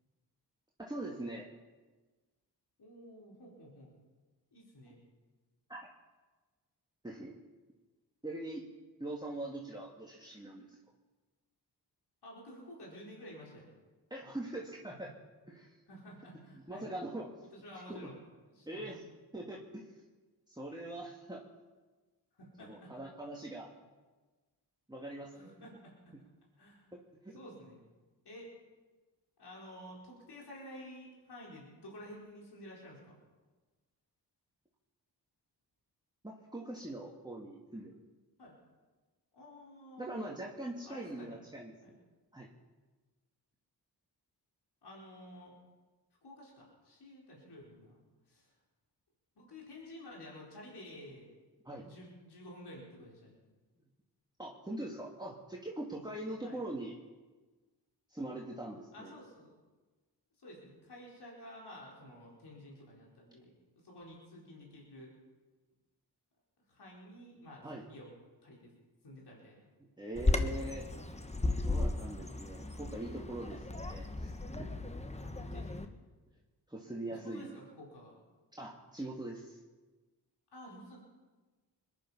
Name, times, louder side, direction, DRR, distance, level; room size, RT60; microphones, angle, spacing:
voice 1, 0.8-1.5 5.7-5.8 7.0-7.4 8.2-8.6 9.0-10.8 14.1-15.1 15.5-15.8 16.5-17.4 17.9-18.1 18.7-19.0 19.3-19.9 20.5-21.4 22.6-23.7 24.9-25.6 26.9-27.3 36.2-38.0 40.0-41.7 42.3-42.5 51.6-51.9 54.4-57.0 58.1-59.1 67.6-67.8 70.0-70.9 71.6-74.7 76.7-77.5 78.5-79.6, right 1 dB, 10° right, -3 dB, 2.3 m, -42 dB
voice 2, 2.8-3.9 4.5-5.0 12.2-13.7 15.9-16.9 17.5-18.2 18.5-18.9 22.3-22.9 25.3-26.1 26.6-26.9 27.3-27.8 28.2-28.5 29.4-33.1 38.4-38.5 39.3-40.3 40.8-41.4 41.8-41.9 44.8-45.5 46.2-47.9 48.3-48.5 49.4-51.3 51.8-53.4 56.4-56.6 58.9-59.5 60.4-63.5 63.8-65.1 66.7-68.1 68.4-68.7 69.0-69.7 75.2-75.9 77.1-78.2 80.5-81.0, equal, 70° left, -3 dB, 4.8 m, -51 dB
Bird vocalization bird call bird song, 70.2-75.8, left 2 dB, 15° left, 1.2 m, -35 dB
21.5 x 10.5 x 5.8 m, 1.3 s
cardioid pair, 60°, 41 cm